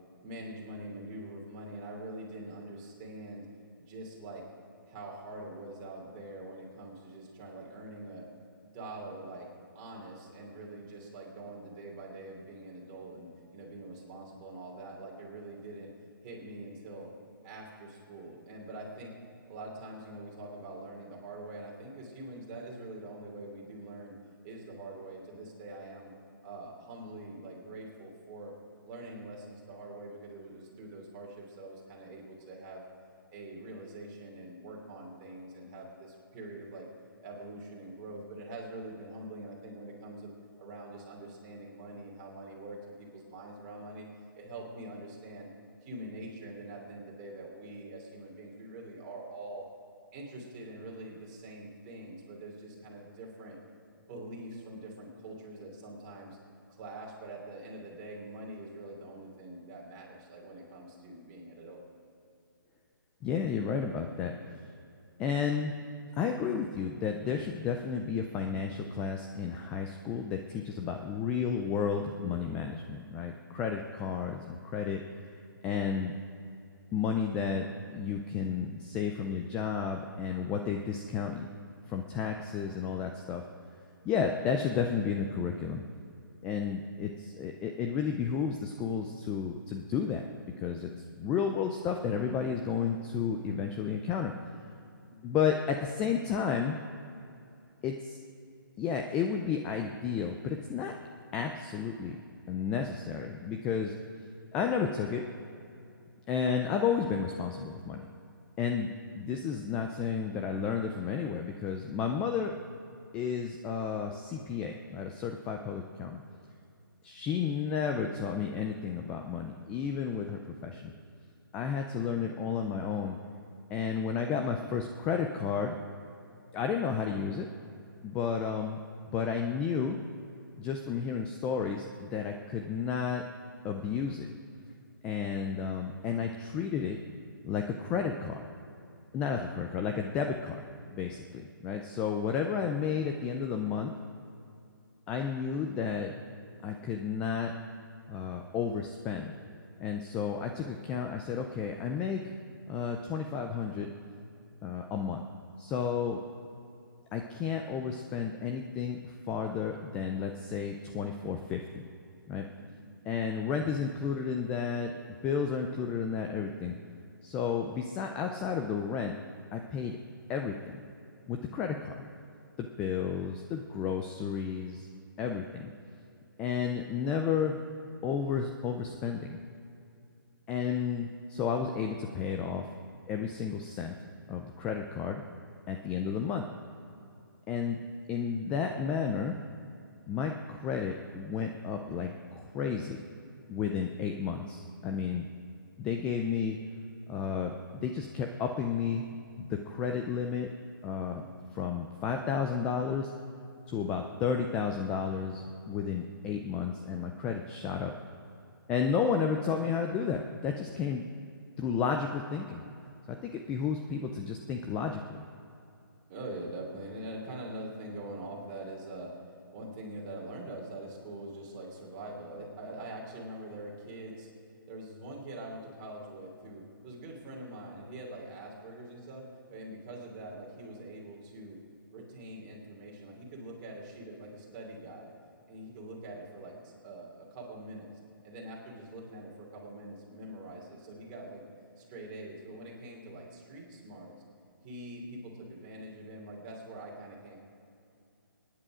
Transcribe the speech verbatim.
manage money, maneuver with money, and I really didn't understand just like how hard it was out there when it comes to just trying to like earning a dollar like honest and really just like going the day by day of being an adult and, you know, being responsible and all that. Like it really didn't hit me until after school. And but I think a lot of times, you know, we talk about learning the hard way, and I think as humans that is really the only way we do learn is the hard way. To this day I am uh, humbly like grateful for learning lessons the hard way, because it was through those hardships that I was kind of able to have a realization and work on things and have this period of like evolution and growth. But it has really been humbling, and I think when it comes around just understanding money and how money works and people's minds around money, it helped me understand human nature, and then at the end of the day that we as human beings, we really are all interested in really the same things, but there's just kind of different beliefs from different cultures that sometimes clash. But at the end of the day, money is really the only thing that matters, like when it comes to being an adult. Yeah, you're right about that. And I agree with you that there should definitely be a financial class in high school that teaches about real world money management, right? Credit cards and credit and money that you can save from your job and what they discount from taxes and all that stuff. Yeah, that should definitely be in the curriculum. And it's it, it really behooves the schools to to do that, because it's real world stuff that everybody is going to eventually encounter. But at the same time, it's, yeah, it would be ideal, but it's not absolutely necessary, because I never took it, and I've always been responsible with money. And this is not saying that I learned it from anywhere, because my mother is a C P A, right, a certified public accountant. She never taught me anything about money, even with her profession. I had to learn it all on my own. And when I got my first credit card, I didn't know how to use it, but um, but I knew just from hearing stories that I could not abuse it, and um, and I treated it like a credit card, not as a credit card, like a debit card, basically, right? So whatever I made at the end of the month, I knew that I could not uh, overspend, and so I took account. I said, okay, I make uh, twenty-five hundred dollars uh, a month, so I can't overspend anything farther than, let's say, twenty-four fifty, right? And rent is included in that, bills are included in that, everything. So beside, outside of the rent, I paid everything with the credit card, the bills, the groceries, everything, and never over overspending. And so I was able to pay it off, every single cent of the credit card, at the end of the month. And in that manner, my credit went up like crazy within eight months. I mean, they gave me, uh, they just kept upping me the credit limit uh, from five thousand dollars to about thirty thousand dollars within eight months, and my credit shot up. And no one ever taught me how to do that. That just came through logical thinking. So I think it behooves people to just think logically. Oh yeah, definitely. And kind of another thing going off that is uh, one thing that I learned outside of school was just like survival. I, I actually remember there were kids, there was this one kid I went to college with who was a good friend of mine, and he had like Asperger's and stuff, and because of that, like he was able to retain information. Like he could look at a sheet of like a study guide, and he could look at it for like a, a couple minutes, and then after just looking at it for a couple minutes, memorize it. So he got like straight A's. But when it came to like street smarts, he people took advantage of him. Like that's where I kind of came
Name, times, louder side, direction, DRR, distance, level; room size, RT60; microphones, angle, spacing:
voice 1, 0.2-3.5 3.8-4.4 4.9-8.3 8.7-9.5 9.7-15.9 16.2-17.1 17.4-19.1 19.5-24.1 24.4-26.1 26.4-28.5 28.8-32.8 33.3-36.9 37.2-44.1 44.3-45.5 45.8-49.7 50.1-53.6 54.0-56.4 56.8-61.8 95.1-95.4 108.8-109.1 162.6-162.9 185.9-186.2 201.1-201.4 216.1-219.1 219.5-224.3 224.7-231.6 231.9-235.1 235.5-237.9 238.2-241.4 241.8-244.1 244.6-247.4, right 1 dB, 25° right, -2 dB, 2.8 m, -44 dB
voice 2, 63.2-64.6 65.2-65.7 66.2-75.0 75.3-75.4 75.6-76.1 76.9-77.6 77.9-81.5 81.9-83.4 84.1-85.8 86.4-90.2 90.6-90.9 91.2-94.3 95.2-96.8 97.8-98.2 98.8-100.9 101.3-102.2 102.5-103.9 104.5-105.3 106.3-108.1 108.6-108.9 109.1-112.5 113.1-116.2 117.0-120.9 121.5-123.2 123.7-125.8 126.5-127.5 128.0-128.8 129.1-130.0 130.6-133.2 133.6-134.3 135.0-137.0 137.4-138.5 139.1-140.6 140.9-143.9 145.1-146.1 146.6-147.5 148.1-149.3 149.8-152.2 152.7-153.9 154.6-155.2 155.6-156.2 157.1-161.8 162.3-162.5 163.1-164.9 165.2-166.8 167.2-169.2 169.5-170.0 170.3-170.8 171.3-172.1 172.6-174.9 175.2-175.7 176.4-177.6 178.0-179.4 180.5-182.7 183.1-184.0 184.3-185.2 185.7-186.4 187.5-187.8 188.1-189.4 190.1-193.0 193.5-195.3 195.8-196.6 197.1-199.1 199.4-200.5 200.8-201.2 201.5-203.1 203.7-207.9 208.7-211.0 211.6-212.6 213.1-215.0, left 6 dB, 10° left, 4 dB, 0.3 m, -32 dB
23.0 x 10.0 x 4.9 m, 2.6 s
hypercardioid pair, 160°, 12 cm